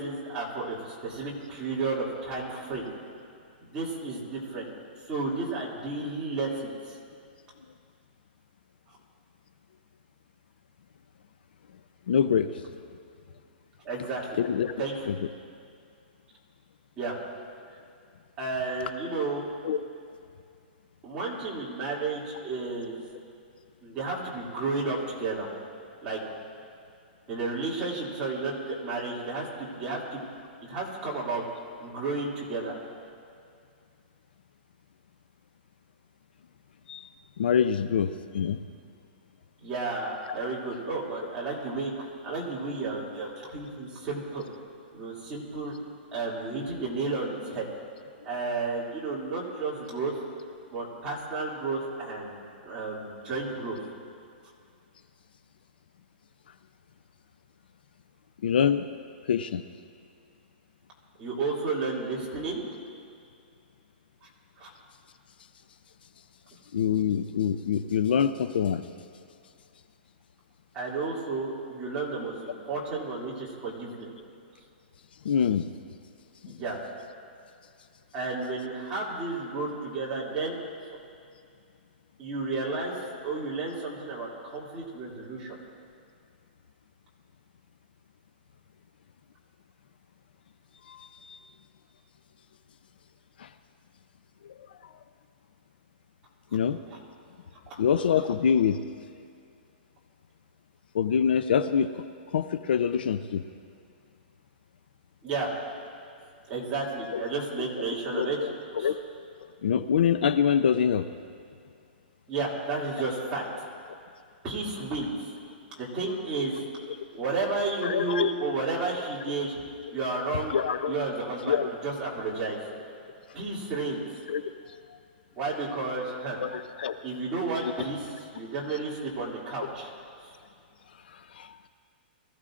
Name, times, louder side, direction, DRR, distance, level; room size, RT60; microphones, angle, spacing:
voice 1, 0.0-2.9 3.6-4.7 5.1-6.7 13.8-14.4 14.8-15.1 17.0-17.2 18.4-19.5 21.0-23.0 23.8-25.5 26.0-26.2 27.3-30.2 30.6-31.4 31.8-32.8 39.6-44.4 44.9-45.7 46.1-47.7 48.2-50.2 50.7-53.8 61.2-62.7 64.6-64.7 70.7-74.1 76.5-76.8 78.1-80.6 82.2-82.9 83.2-85.6 97.7-97.8 105.2-105.5 106.5-108.4 108.8-108.9 112.3-113.4 114.4-115.1 115.8-116.6 117.1-119.6 119.9-120.5 120.9-121.6 121.8-122.6 123.3-124.0 125.4-126.4 127.0-129.9 130.2-130.3, right 3 dB, 15° right, -6 dB, 2.6 m, -32 dB
voice 2, 12.1-12.5 14.4-14.7 15.1-15.2 19.6-19.8 36.9-37.1 37.4-38.6 48.3-48.4 58.4-58.9 59.3-59.6 66.7-68.8 75.2-75.7 76.5-76.6 90.9-91.4 93.4-93.5 96.5-96.8 97.8-98.8 100.9-101.9 102.3-103.4 107.1-107.2 108.1-108.9 109.6-111.1 117.8-118.3 120.5-120.9 121.5-121.7 124.3-124.4 126.4-127.0 127.6-127.7 131.1-131.5, left 8 dB, 65° left, 11 dB, 0.5 m, -25 dB
23.0 x 15.0 x 2.5 m, 2.4 s
hypercardioid pair, 175°, 6 cm